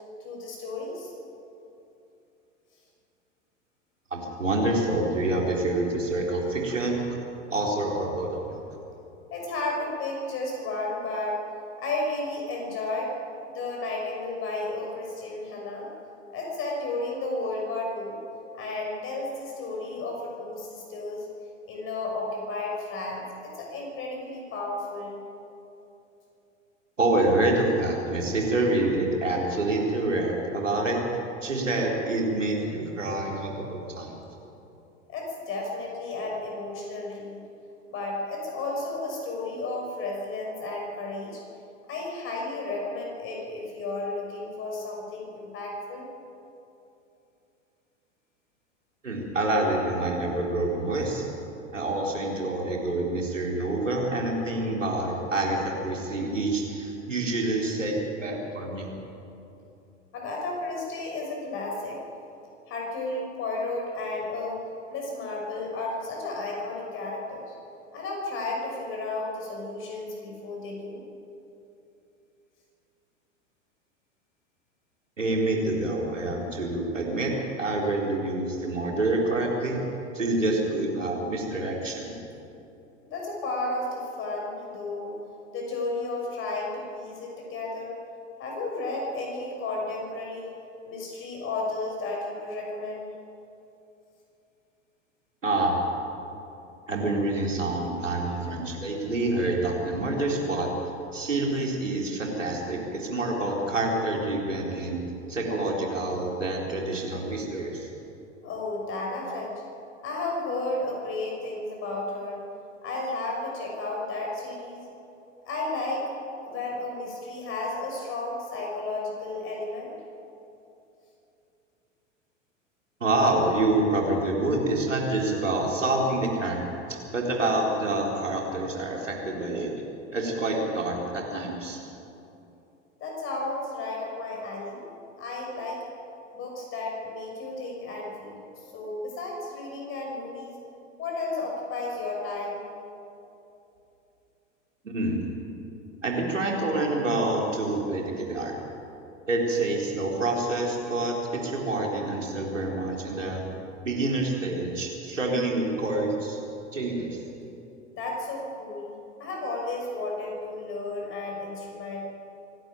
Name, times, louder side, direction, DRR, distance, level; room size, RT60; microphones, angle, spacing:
voice 1, 0.2-1.1 9.3-11.4 11.8-13.1 13.5-15.9 16.3-18.2 18.5-21.3 21.7-25.2 35.1-37.4 37.9-41.4 41.9-46.1 60.1-62.0 62.7-67.5 67.9-71.0 83.0-85.2 85.5-88.0 88.4-90.5 90.8-93.1 108.4-109.6 110.0-112.5 112.8-114.9 115.4-116.1 116.4-119.9 133.0-134.8 135.2-135.9 136.3-140.6 141.0-142.6 157.9-158.9 159.2-162.1, left 2 dB, 35° left, 0 dB, 6.2 m, -33 dB
voice 2, 4.1-7.0 7.5-8.6 27.0-31.0 31.4-34.1 49.0-51.3 51.7-59.0 75.2-77.3 77.6-79.9 80.1-82.1 95.4-95.8 96.9-105.0 105.3-107.9 123.0-129.7 130.1-131.8 144.8-145.3 146.0-148.5 149.3-153.4 153.8-156.4 156.7-157.2, right 2 dB, 80° right, 0 dB, 4.0 m, -27 dB
25.0 x 12.0 x 9.2 m, 2.8 s
figure-of-eight pair, 90°, 37 cm